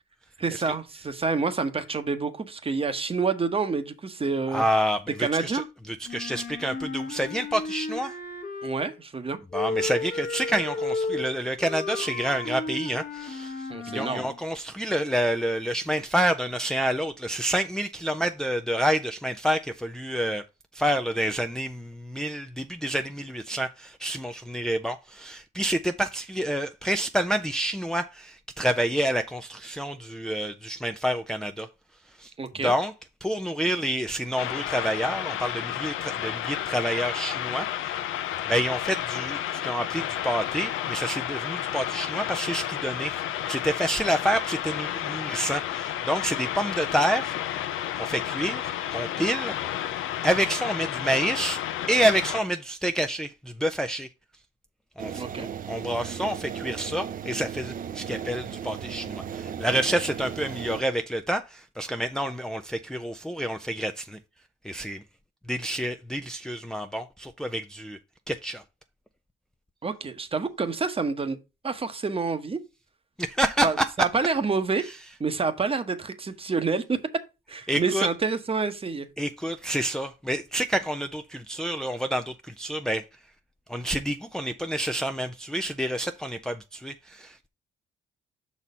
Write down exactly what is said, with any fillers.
C'est Est-ce que... ça, c'est ça. Et moi, ça me perturbait beaucoup parce qu'il y a chinois dedans, mais du coup, c'est euh, Ah, c'est ben veux-tu que je te- canadien. veux-tu que je t'explique un peu d'où ça vient le pâté chinois? Ouais, je veux bien. Bon, mais ça vient que, tu sais, quand ils ont construit, le, le Canada, c'est grand, un grand pays, hein? Hum, Puis C'est ils ont, ils énorme. ont construit le, le- le- le chemin de fer d'un océan à l'autre, là. C'est cinq mille kilomètres de, de rails de chemin de fer qu'il a fallu euh, faire là, dans les années mille, début des années mille huit cents, si mon souvenir est bon. Puis c'était particuli- euh, principalement des Chinois qui travaillaient à la construction du, euh, du chemin de fer au Canada. Ok. Donc, pour nourrir les, ces nombreux travailleurs, on parle de milliers, de tra- de milliers de travailleurs chinois, ben, ils ont fait du, ce qu'ils ont appelé du pâté, mais ça s'est devenu du pâté chinois parce que c'est ce qu'ils donnaient. C'était facile à faire, puis c'était nou- nourrissant. Donc, c'est des pommes de terre qu'on fait cuire, qu'on pile. Avec ça, on met du maïs, et avec ça, on met du steak haché, du bœuf haché. On, Ok. on brasse ça, on fait cuire ça, et ça fait ce qu'ils appellent du pâté chinois. La recette s'est un peu améliorée avec le temps, parce que maintenant, on le, on le fait cuire au four et on le fait gratiner. Et c'est délicieux, délicieusement bon, surtout avec du ketchup. Ok. Je t'avoue que comme ça, ça me donne pas forcément envie. Enfin, ça a pas l'air mauvais, mais ça a pas l'air d'être exceptionnel. Mais c'est Écoute, intéressant à essayer. écoute, c'est ça. Mais tu sais, quand on a d'autres cultures, là, on va dans d'autres cultures, ben, on, c'est des goûts qu'on n'est pas nécessairement habitués, c'est des recettes qu'on n'est pas habitués.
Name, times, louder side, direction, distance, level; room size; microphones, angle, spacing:
voice 1, 0.4-4.6 5.2-5.6 8.6-9.4 13.7-14.3 32.4-32.7 55.2-55.5 69.8-71.4 71.6-72.6 73.6-74.9 75.2-77.0 77.5-79.1, right 4 dB, 30° right, 1.0 m, -28 dB
voice 2, 4.5-8.2 9.5-20.4 20.7-31.7 32.2-32.3 32.6-32.9 33.2-38.0 38.5-47.3 48.0-49.6 50.2-51.6 51.9-54.1 55.0-64.2 64.6-65.0 65.5-68.0 68.3-68.6 73.2-73.9 77.7-78.1 79.2-83.0 83.7-87.5, equal, 5° left, 0.5 m, -28 dB
Wind instrument woodwind instrument, 6.1-9.0 9.5-14.4, left 3 dB, 45° left, 1.2 m, -33 dB
sound 1, 34.4-52.4, left 11 dB, 85° left, 0.6 m, -31 dB
sound 2, 55.0-60.8, right 8 dB, 45° right, 0.5 m, -36 dB
5.9 x 4.3 x 5.4 m
cardioid pair, 90°, 20 cm